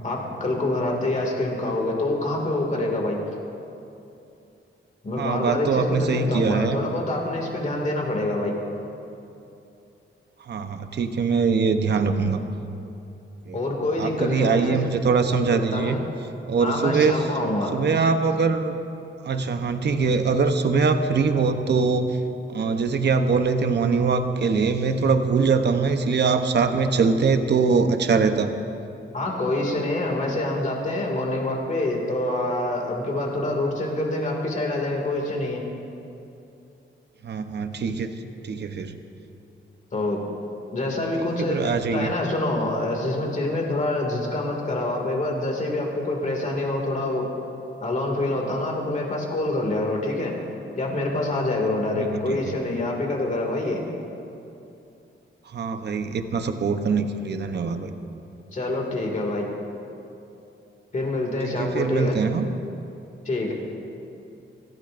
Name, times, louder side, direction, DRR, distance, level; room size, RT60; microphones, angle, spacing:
voice 1, 0.0-3.2 5.0-8.6 13.5-14.8 15.5-16.0 16.6-17.7 29.1-35.6 39.9-40.2 40.7-47.3 47.8-50.3 50.7-53.8 58.5-59.5 60.9-62.2 63.2-63.5, left 2 dB, 35° left, 0 dB, 2.3 m, -26 dB
voice 2, 5.2-6.8 10.4-12.4 13.5-13.6 14.0-16.0 16.5-17.3 17.7-18.8 19.2-22.2 22.5-28.5 37.2-38.1 38.4-38.9 41.2-42.1 51.9-52.5 55.5-57.9 61.4-62.5, right 5 dB, 55° right, 7 dB, 0.8 m, -23 dB
26.0 x 15.0 x 2.6 m, 2.7 s
wide cardioid pair, 175°, 21 cm